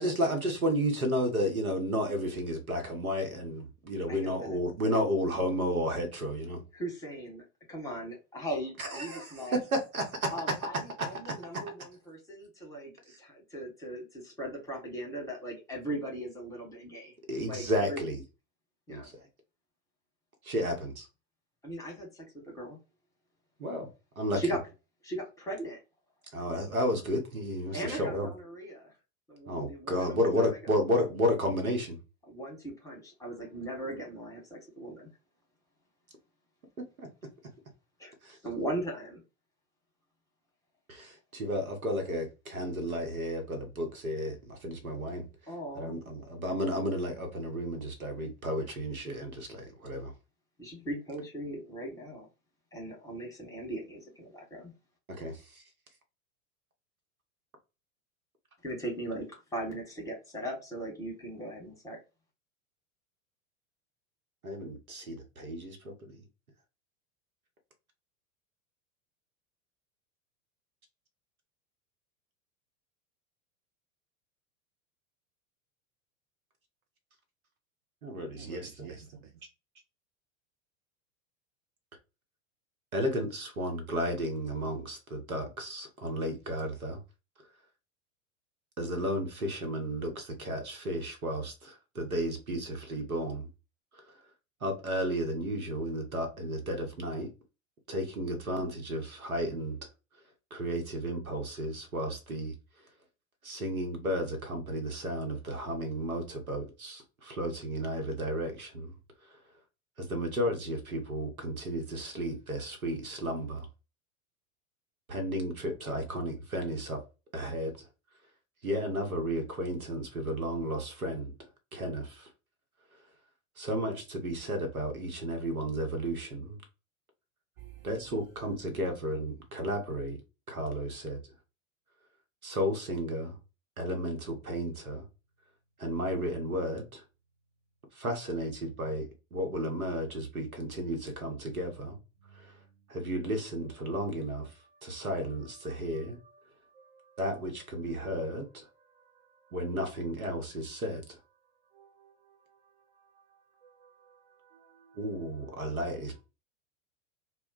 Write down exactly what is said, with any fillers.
Just like I just want you to know that, you know, not everything is black and white, and you know we're not all we're not all homo or hetero, you know. Hussein, come on, hey, leave us nice. um, I'm, I'm the number one person to like t- to to to spread the propaganda that like everybody is a little bit gay. Exactly. Like, every, yeah. Exactly. Shit happens. I mean, I've had sex with a girl. Well, unlucky. She got she got pregnant. Oh, that, that was good. He was and a shot girl. Oh God! What a, what a what a, what a, what a combination! A one-two punch. I was like, never again will I have sex with a woman. And one time. Chiva, I've got like a candlelight here. I've got the books here. I finished my wine. Oh. I'm, I'm, but I'm gonna I'm gonna like open a room and just like read poetry and shit and just like whatever. You should read poetry right now, and I'll make some ambient music in the background. Okay. It's gonna take me like five minutes to get set up, so like you can go ahead and start. I haven't seen the pages properly. I wrote this yesterday. yesterday. Elegant swan gliding amongst the ducks on Lake Garda. As the lone fisherman looks to catch fish whilst the day's beautifully born, up earlier than usual in the du- in the dead of night, taking advantage of heightened creative impulses whilst the singing birds accompany the sound of the humming motorboats floating in either direction, as the majority of people continue to sleep their sweet slumber. Pending trip to iconic Venice up ahead, yet another reacquaintance with a long-lost friend, Kenneth. So much to be said about each and everyone's evolution. Let's all come together and collaborate, Carlo said. Soul singer, elemental painter, and my written word, fascinated by what will emerge as we continue to come together, have you listened for long enough to silence to hear that which can be heard when nothing else is said? Ooh, I like it.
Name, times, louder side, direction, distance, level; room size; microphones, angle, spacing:
voice 1, 0.0-6.6 8.8-10.5 11.0-11.6 13.1-13.2 17.3-18.2 18.9-19.2 20.4-21.1 23.6-23.9 24.2-24.4 26.3-28.3 29.5-32.0 37.0-37.1 38.2-38.4 40.9-45.3 45.7-50.1 55.1-55.6 64.4-66.2 78.0-79.0 82.9-87.0 88.8-93.5 94.6-97.3 97.9-99.8 100.5-102.5 103.4-108.9 110.0-113.7 115.1-117.0 117.3-117.7 118.6-121.3 121.7-122.3 123.6-126.6 127.8-130.2 130.5-131.2 132.4-133.4 133.8-135.0 135.8-137.0 137.9-142.0 142.9-144.5 144.8-146.2 147.2-148.6 149.5-151.2 155.0-156.2, equal, 80° right, 1.0 m, -33 dB
voice 2, 4.1-4.6 6.7-9.6 10.3-12.9 13.2-17.1 17.4-18.0 18.9-19.1 21.6-22.8 24.3-24.6 25.0-25.8 27.7-28.9 29.3-30.7 32.3-35.1 38.0-38.1 38.4-39.2 45.5-46.0 50.6-52.3 52.7-54.7 58.6-62.0, right 1 dB, 10° left, 1.0 m, -38 dB
voice 3, 78.3-79.3 127.6-127.9 144.7-145.0 145.6-146.4 146.7-147.2 148.8-149.5 151.7-155.2, right 8 dB, 40° right, 0.5 m, -55 dB
2.2 x 2.1 x 3.7 m
figure-of-eight pair, 90°, 42 cm